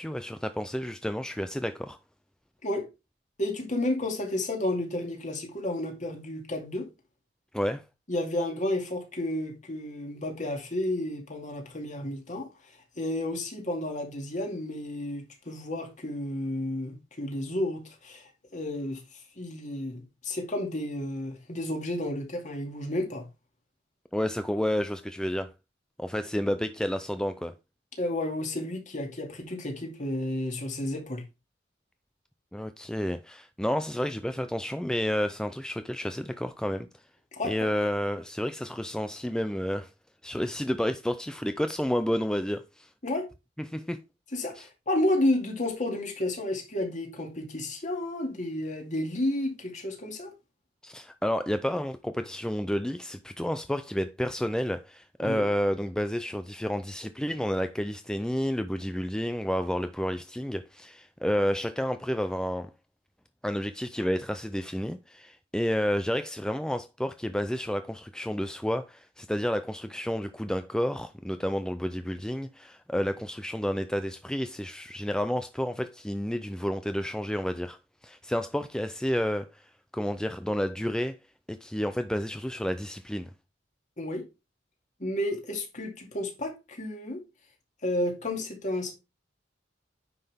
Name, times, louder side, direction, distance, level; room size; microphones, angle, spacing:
voice 1, 0.0-2.0 7.5-7.8 24.1-25.5 26.0-27.5 32.5-36.9 37.4-39.9 40.2-42.9 43.6-44.0 44.6-44.7 50.8-62.7 63.4-77.8 78.0-81.2 81.5-83.3, equal, 5° left, 0.4 m, -30 dB
voice 2, 3.4-6.9 8.1-12.5 13.0-19.0 19.4-23.3 28.0-31.2 37.3-37.7 43.0-43.3 44.3-50.3 55.2-55.5 84.0-84.3 85.0-87.2 87.8-88.9, left 1 dB, 40° left, 2.5 m, -31 dB
9.6 x 5.7 x 3.5 m
head